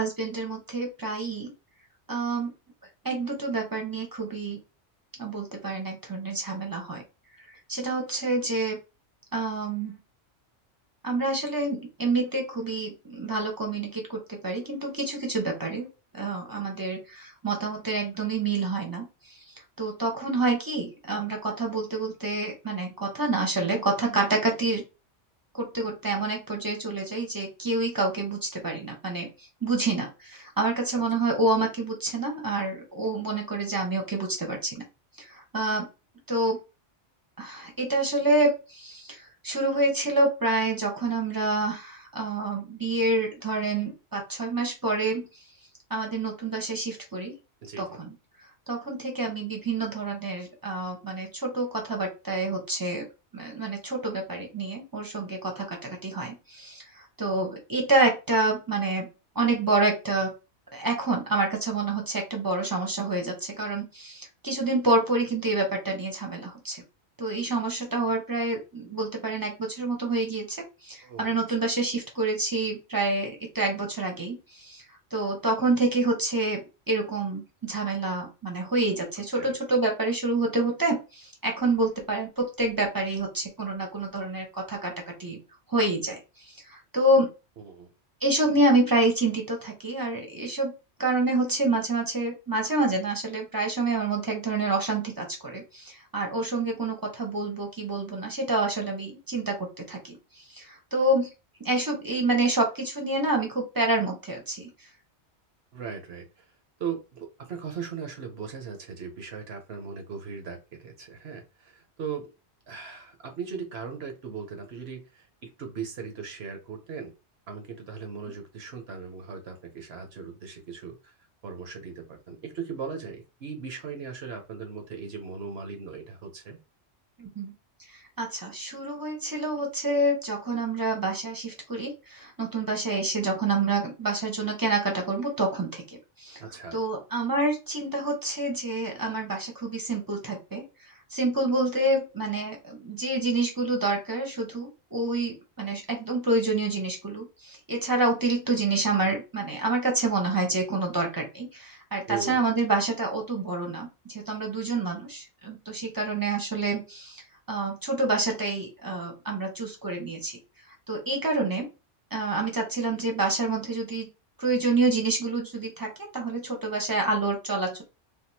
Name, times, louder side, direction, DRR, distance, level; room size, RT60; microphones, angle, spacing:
voice 1, 0.0-1.5 2.1-2.5 3.0-4.6 5.2-7.0 7.7-8.8 9.3-10.0 11.0-15.9 16.1-19.0 19.8-24.8 25.5-29.3 29.6-34.8 35.2-35.9 36.3-36.6 37.4-45.3 45.9-47.3 47.8-48.1 48.7-53.1 53.3-56.8 57.2-59.1 59.3-60.3 60.7-66.8 67.2-74.8 75.1-84.9 85.2-85.4 85.7-86.2 86.7-87.3 88.2-90.7 91.0-100.2 100.5-101.3 101.6-104.6 127.2-127.5 128.2-136.4 136.7-140.6 141.1-160.4 160.9-161.7 162.1-164.1 164.4-167.8, right 2 dB, 20° right, 1 dB, 0.8 m, -27 dB
voice 2, 47.6-48.0 71.0-71.4 79.4-79.6 87.6-87.9 105.7-106.2 106.8-112.3 112.7-115.2 115.6-117.1 117.5-121.1 121.4-126.6 136.4-136.8 152.1-152.4, right 6 dB, 60° right, 4 dB, 1.0 m, -38 dB
3.5 x 2.6 x 2.7 m, 0.29 s
omnidirectional pair, 1.2 m